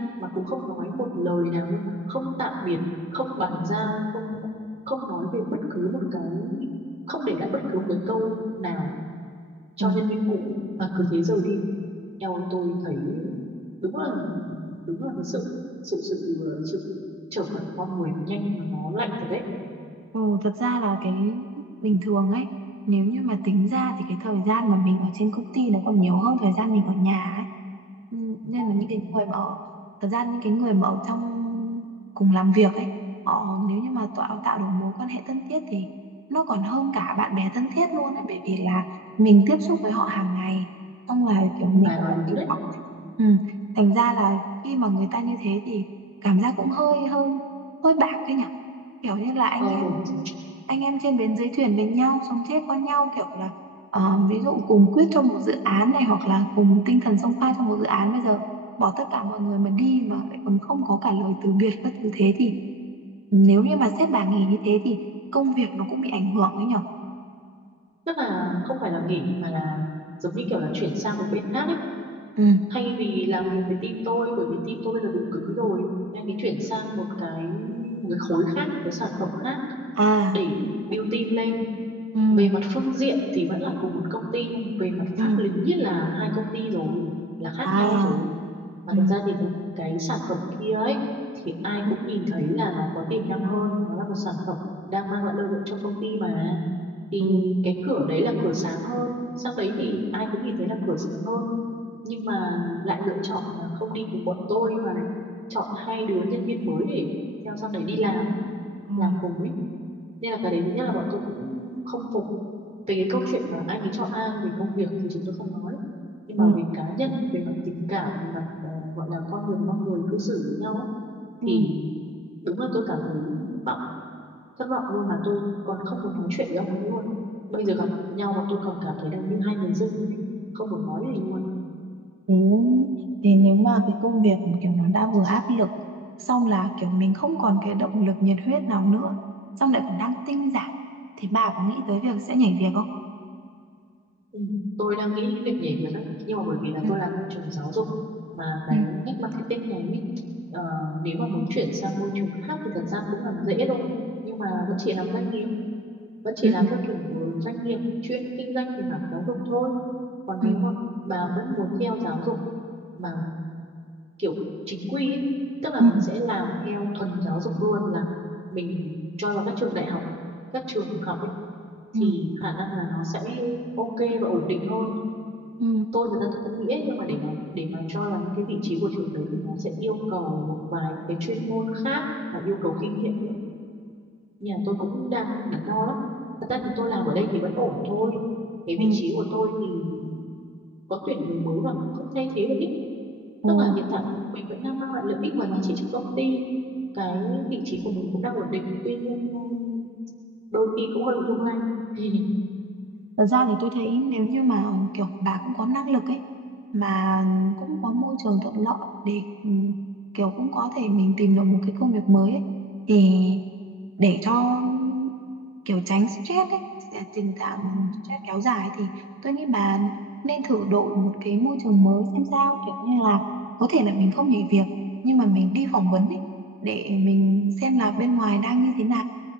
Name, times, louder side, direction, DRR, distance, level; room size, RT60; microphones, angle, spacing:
voice 1, 0.0-2.8 3.1-4.4 4.9-6.7 7.1-8.9 9.8-11.7 12.2-13.4 13.8-15.5 15.8-17.0 17.3-19.4 28.4-29.1 41.6-42.5 49.6-50.0 68.2-69.8 70.2-71.8 72.7-75.9 76.1-79.6 80.3-81.6 82.3-87.1 87.4-88.3 88.9-89.5 89.8-91.0 91.6-94.6 94.9-96.6 97.1-99.1 99.4-101.5 102.0-105.0 105.5-107.1 107.4-108.4 109.0-109.5 110.2-112.2 112.9-115.8 116.3-120.8 121.4-121.9 122.4-123.8 124.6-127.1 127.5-130.2 130.5-131.5 144.3-147.8 148.3-150.0 150.5-153.9 154.2-155.5 156.2-157.8 158.0-159.7 160.3-160.7 161.0-162.3 163.0-163.2 164.2-164.3 164.7-165.2 165.6-168.1 168.5-170.0 170.7-171.3 172.0-174.9 175.9-182.0 182.3-183.3 184.4-185.9 186.5-188.2 188.7-190.2 190.9-192.7 193.5-196.4 196.9-199.9 200.5-201.7 201.9-202.2 217.7-217.8, equal, 30° right, 1 dB, 2.9 m, -27 dB
voice 2, 20.1-21.5 21.8-22.5 22.9-27.5 28.1-29.6 30.0-31.8 32.2-32.9 33.3-35.9 36.3-38.8 39.2-40.7 41.1-42.6 43.2-43.5 43.7-45.9 46.2-47.4 47.8-48.5 49.0-50.3 50.7-53.5 53.9-58.4 58.8-62.5 63.3-65.0 65.3-66.8 72.4-72.7 80.0-80.4 82.1-82.5 85.2-85.4 87.6-88.2 88.9-89.1 91.9-92.0 97.2-97.5 108.9-109.2 116.4-116.6 121.4-121.7 132.3-132.9 133.2-135.7 136.3-139.1 139.6-140.7 141.2-142.9 146.8-147.0 148.7-148.9 156.4-156.7 160.4-160.6 165.8-166.0 171.9-172.2 175.6-175.9 188.8-189.0 193.4-193.7 203.2-206.2 206.7-209.8 210.1-212.4 212.9-213.4 214.0-215.1 215.7-216.6 216.9-218.9 219.2-219.9 220.2-223.2 223.6-224.7 225.0-226.2 226.6-229.0, right 2 dB, 90° right, 8 dB, 0.7 m, -22 dB
22.5 x 22.5 x 5.2 m, 2.2 s
head